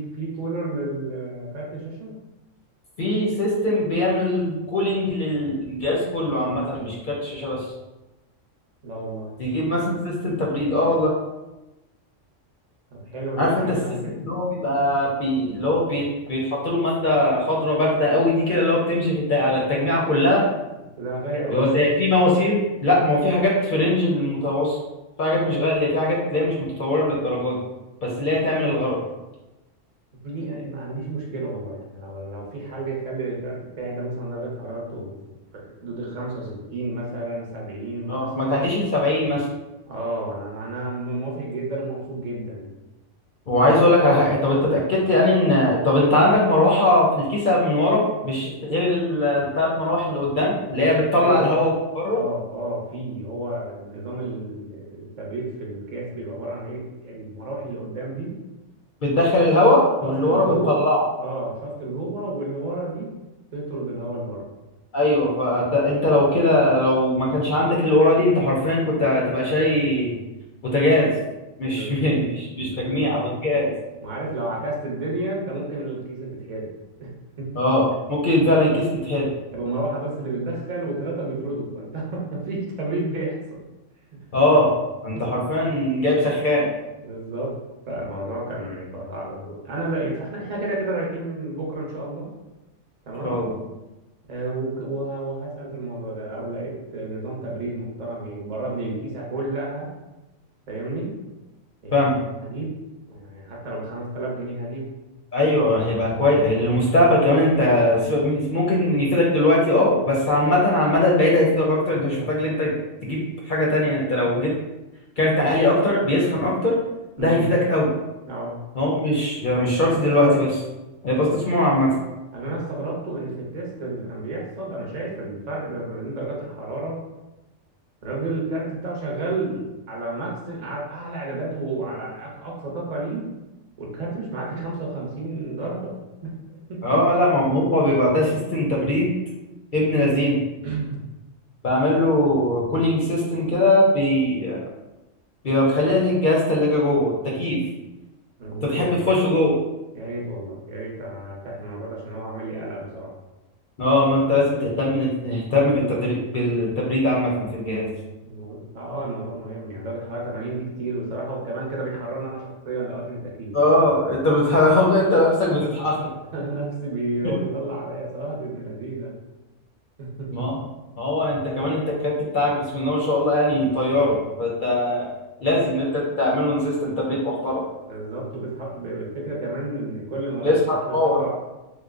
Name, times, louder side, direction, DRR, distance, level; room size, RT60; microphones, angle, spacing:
voice 1, 0.0-2.2 8.8-9.3 12.9-14.1 21.0-21.8 30.2-35.1 35.5-38.7 39.9-42.7 50.7-50.9 51.2-51.5 52.1-58.4 60.0-60.8 61.2-63.1 63.5-64.4 71.8-72.1 72.6-73.6 74.0-76.7 77.0-77.1 77.4-77.6 79.5-83.4 87.0-87.5 87.9-92.3 93.0-93.3 94.3-99.9 100.7-101.1 101.8-102.1 102.4-102.7 103.1-104.9 117.2-117.5 118.3-118.6 122.3-127.0 128.0-133.2 133.8-135.9 136.2-136.3 136.7-136.8 140.6-141.0 148.4-149.0 149.9-153.1 158.2-163.5 165.5-165.6 166.3-169.1 170.0-170.5 177.9-181.3, right 2 dB, 40° right, -3 dB, 0.7 m, -31 dB
voice 2, 3.0-7.6 9.4-11.1 13.4-13.7 14.2-20.4 21.5-24.8 25.2-27.6 28.0-29.0 38.1-39.5 43.5-52.2 59.0-61.0 64.9-70.1 70.6-71.1 71.6-73.7 77.6-79.3 84.3-84.7 85.0-86.7 93.2-93.6 101.9-102.2 105.3-112.7 113.0-114.5 115.2-116.8 117.2-117.9 118.8-120.6 121.0-121.9 136.8-139.1 139.7-140.4 141.6-144.6 145.4-147.6 148.6-149.6 153.8-157.9 163.5-166.1 167.2-167.3 170.3-170.6 171.0-175.1 175.4-177.6 180.4-181.2, left 1 dB, 50° left, -4 dB, 0.7 m, -20 dB
3.1 x 2.1 x 3.5 m, 1.0 s
omnidirectional pair, 1.3 m